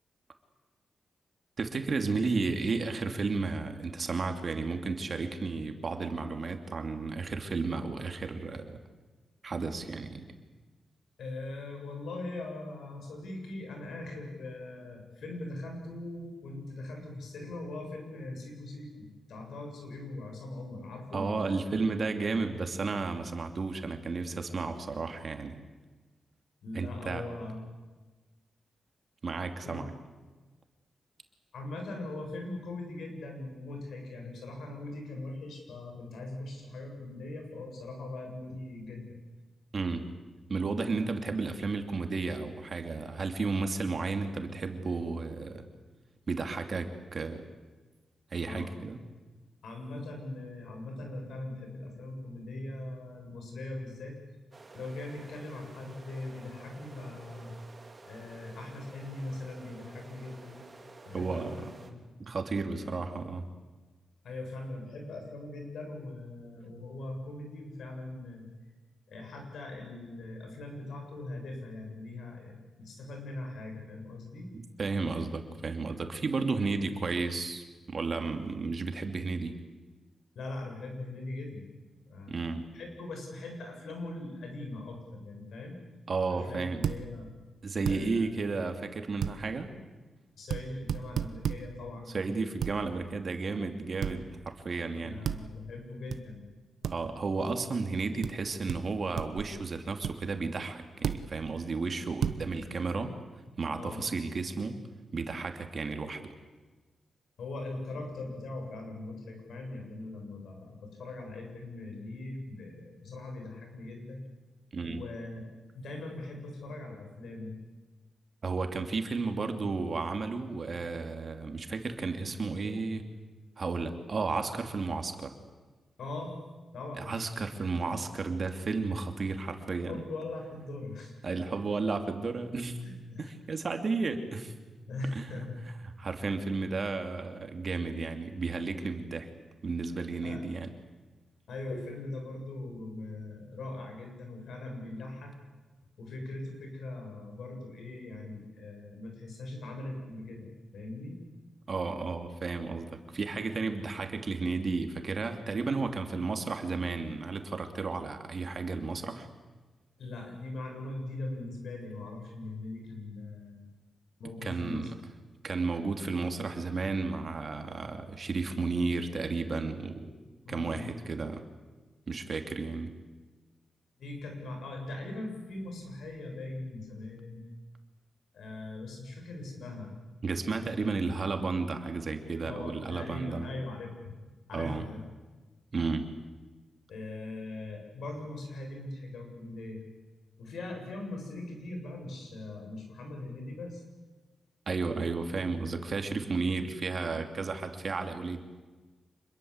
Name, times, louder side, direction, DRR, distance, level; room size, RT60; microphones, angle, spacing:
voice 1, 1.6-8.8 9.4-10.3 21.1-25.6 26.7-27.2 29.2-29.9 39.7-40.1 40.5-45.7 46.3-47.4 48.3-49.0 61.1-61.6 62.2-63.4 74.8-79.5 82.3-82.6 86.1-86.8 87.6-89.7 92.1-95.2 96.8-103.2 103.6-104.8 105.1-106.3 114.7-115.0 118.4-123.0 123.6-125.3 127.0-129.9 131.2-132.8 133.2-134.5 135.1-135.3 135.8-139.3 139.6-140.7 151.7-159.3 164.4-164.9 165.4-170.1 170.5-171.4 172.1-172.9 180.2-183.5 184.5-184.8 185.7-186.1 194.7-198.5, right 4 dB, 50° right, 6 dB, 3.0 m, -33 dB
voice 2, 11.2-21.3 26.6-27.7 29.6-29.9 31.5-39.1 48.4-48.7 49.6-54.2 54.7-57.5 58.1-60.6 61.0-62.1 62.7-63.0 64.2-68.5 69.1-74.5 80.3-81.7 82.1-82.4 82.7-85.8 86.3-87.3 87.8-88.3 90.4-92.2 95.0-96.4 103.8-104.0 107.4-114.3 114.8-115.5 115.7-117.6 126.0-126.4 126.7-127.3 129.9-131.1 132.8-133.3 134.9-135.6 140.2-140.4 141.5-145.3 146.0-151.2 160.0-163.7 164.2-164.9 170.4-170.9 174.0-177.4 178.3-179.9 180.8-181.0 182.4-183.9 184.5-185.0 186.9-189.8 190.4-193.8, left 2 dB, 80° left, 3 dB, 7.4 m, -41 dB
sound 1, 54.5-61.9, right 3 dB, 35° right, 3.5 m, -51 dB
sound 2, 86.8-87.0 87.9-88.0 89.2-89.4 90.5-90.6 90.9-91.6 92.6-92.8 94.0-94.2 95.2-95.4 96.1-96.2 96.8-97.0 98.2-98.3 98.7-98.8 99.2-99.5 100.0-100.1 101.0-101.2 102.2-102.4, right 8 dB, 85° right, 1.1 m, -31 dB
26.5 x 21.5 x 8.3 m, 1.3 s
cardioid pair, 80°, 0 cm